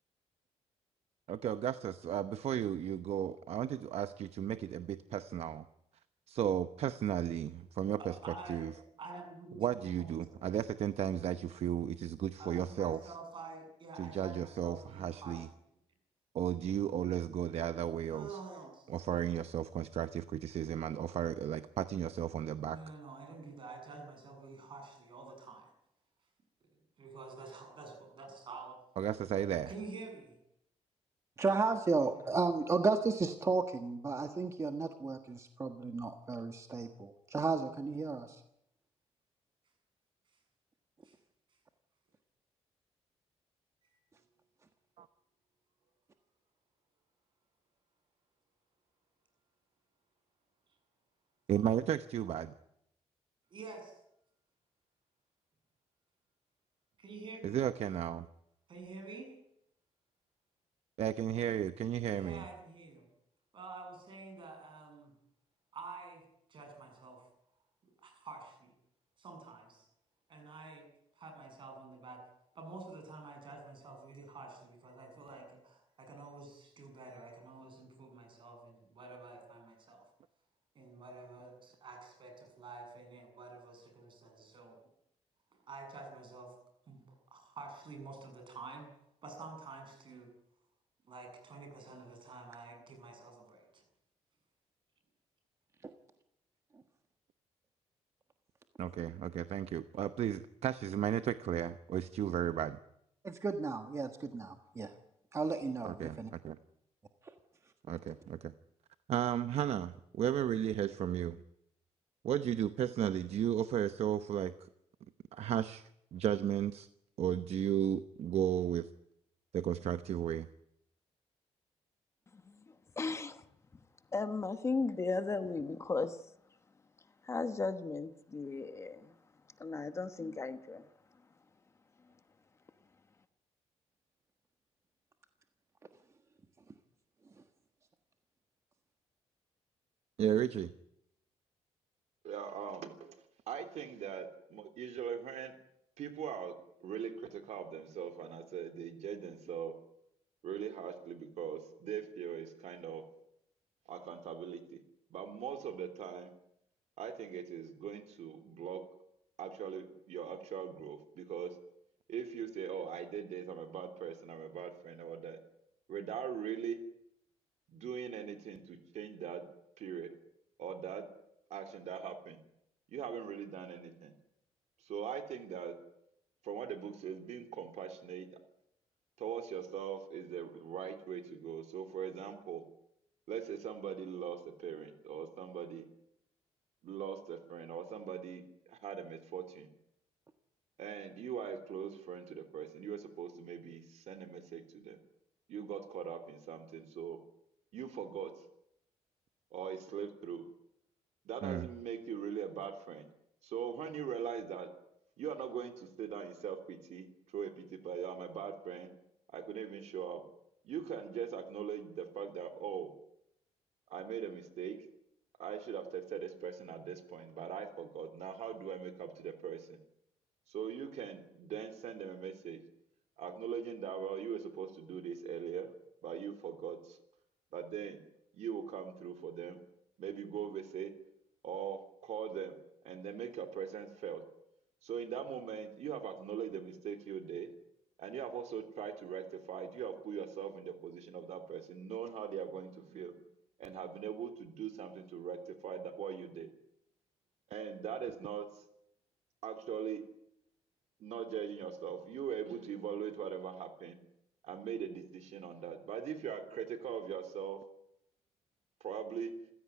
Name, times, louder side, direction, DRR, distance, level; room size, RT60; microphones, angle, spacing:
voice 1, 1.3-5.6 6.3-8.1 8.5-8.7 9.6-13.1 14.0-15.5 16.3-18.4 18.9-22.8 29.0-29.7 45.0-45.1 51.5-52.5 57.4-58.3 61.0-62.5 98.8-102.8 105.8-106.6 107.9-108.5 109.1-111.4 112.2-114.5 115.3-115.8 116.1-116.9 117.2-118.9 119.5-120.5 140.2-140.7 201.4-201.7, right 10 dB, 65° right, 12 dB, 0.9 m, -34 dB
voice 2, 8.0-10.4 12.4-15.5 18.1-18.9 22.6-25.7 27.0-28.8 29.7-30.4 41.0-41.2 53.5-54.0 57.0-57.6 58.7-59.4 62.1-63.1 63.5-65.1 65.7-66.2 66.5-67.3 67.8-68.7 69.2-69.9 70.3-70.9 71.1-72.2 72.5-80.1 80.7-84.8 85.7-86.5 86.9-87.0 87.3-88.9 89.2-90.3 91.0-93.8, right 4 dB, 45° right, 5 dB, 7.9 m, -49 dB
voice 3, 31.4-38.4 95.8-95.9 96.7-96.8 103.2-104.9 105.3-106.3 107.2-107.3, right 4 dB, 25° right, 6 dB, 1.5 m, -33 dB
voice 4, 122.3-123.4 124.1-126.2 127.2-129.1 129.6-130.8, left 3 dB, 25° left, 11 dB, 1.1 m, -36 dB
voice 5, 142.2-145.5 146.0-146.5 146.8-149.7 150.4-153.0 153.9-154.8 155.1-156.3 157.0-158.8 159.4-161.5 162.1-165.4 165.9-166.8 167.7-169.4 169.8-170.1 170.6-171.1 171.5-172.4 172.9-174.1 174.8-175.7 176.4-178.3 179.2-182.6 183.3-185.8 186.8-189.7 190.8-195.0 195.5-197.2 197.7-198.3 199.5-200.4 201.2-203.1 203.4-204.7 205.2-208.9 209.3-210.2 210.6-212.9 213.9-214.9 215.4-219.8 220.5-222.6 223.2-225.7 226.0-227.0 227.5-228.0 228.3-229.6 230.0-230.9 231.4-232.5 232.8-234.2 234.8-237.5 238.0-243.2 243.6-246.5 247.5-248.5 249.4-250.0 251.0-254.0 254.4-257.6 258.8-259.3, right 8 dB, 90° right, 7 dB, 3.3 m, -41 dB
28.0 x 16.0 x 9.6 m, 0.77 s
wide cardioid pair, 160°, 11 cm